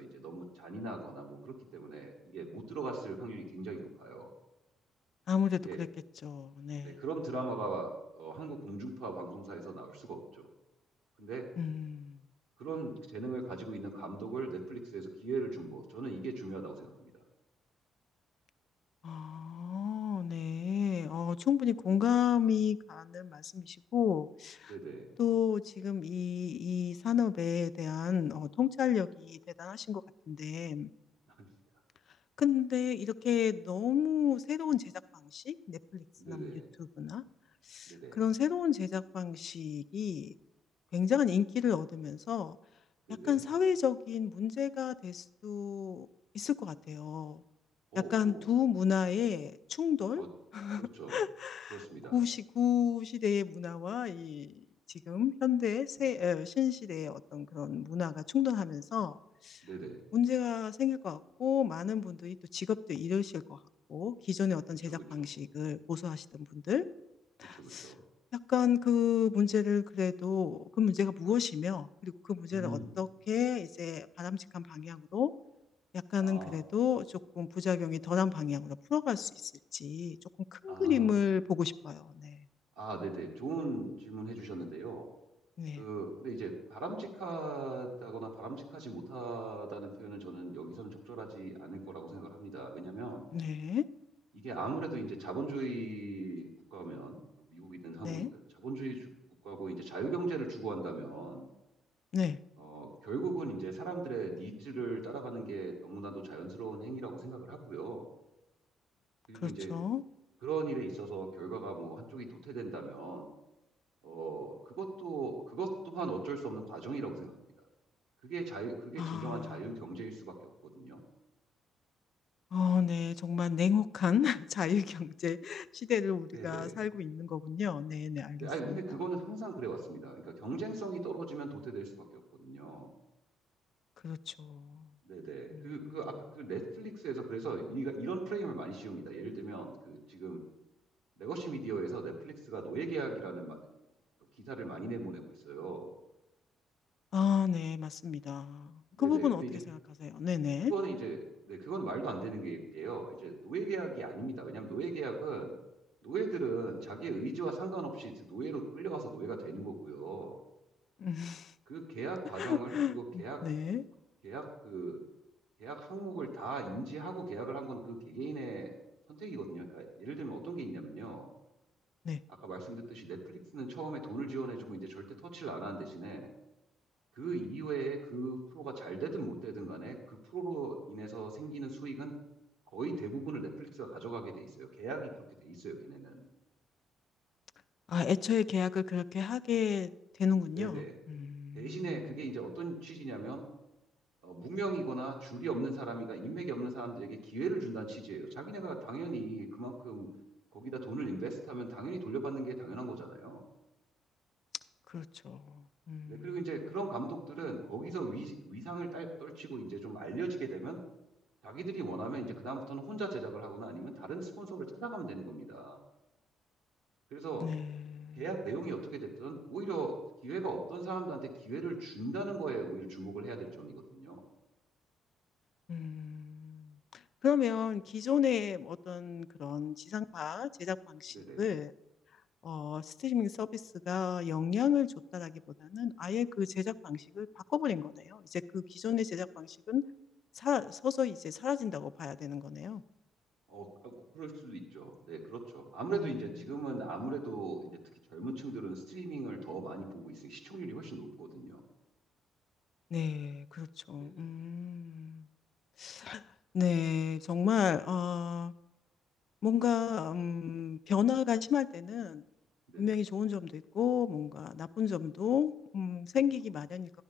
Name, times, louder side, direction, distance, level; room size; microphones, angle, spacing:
voice 1, 0.0-4.3 5.6-5.8 6.8-10.5 11.2-11.5 12.6-17.2 24.7-25.1 31.4-31.5 36.2-36.7 37.9-38.2 43.1-43.4 47.9-48.5 50.2-50.3 50.8-51.1 51.7-52.1 59.6-60.0 64.9-65.3 67.5-68.0 72.5-72.9 76.2-76.6 80.7-81.1 82.8-85.1 85.8-93.3 94.3-97.2 97.5-99.1 99.4-101.5 102.6-108.1 109.3-109.7 110.4-113.3 114.0-117.3 118.2-121.0 126.3-126.8 128.4-132.9 135.0-140.4 141.2-143.6 144.5-145.9 149.0-149.5 150.6-151.2 151.5-155.5 156.0-160.4 161.7-163.8 164.2-165.0 165.6-168.8 169.1-171.3 172.4-176.3 177.2-182.2 182.7-186.2 190.5-191.0 191.5-193.4 194.2-200.1 200.5-203.4 206.1-210.8 211.4-215.8 217.1-217.5 218.2-220.0 220.2-224.2 231.1-231.5 243.5-247.7 248.1-251.6 254.0-254.2 262.7-262.9, right 3 dB, 80° right, 1.9 m, -39 dB
voice 2, 5.3-5.9 6.2-7.0 11.6-12.2 19.0-24.7 25.2-30.9 32.4-36.5 36.8-37.2 37.7-40.3 40.9-42.6 43.2-46.1 46.3-47.4 48.0-50.2 50.5-51.8 52.1-54.5 55.1-59.2 59.4-59.6 60.1-63.6 63.9-66.8 67.4-67.9 68.3-75.3 75.9-80.2 80.5-82.4 85.6-85.8 93.3-93.9 98.0-98.3 102.1-102.4 109.4-110.0 119.0-119.6 122.5-128.8 134.0-134.9 135.5-136.0 147.1-150.7 161.0-161.5 162.4-163.8 172.0-172.2 187.9-189.9 190.2-192.1 204.9-205.6 205.9-206.4 217.4-218.2 225.7-226.8 227.2-231.7 232.4-239.8 240.4-242.8 245.9-246.2 252.9-255.3 255.8-256.2 256.5-258.5 259.4-262.2 262.8-266.9, left 8 dB, 60° left, 0.4 m, -32 dB
12.0 x 11.0 x 3.6 m
hypercardioid pair, 45°, 0 cm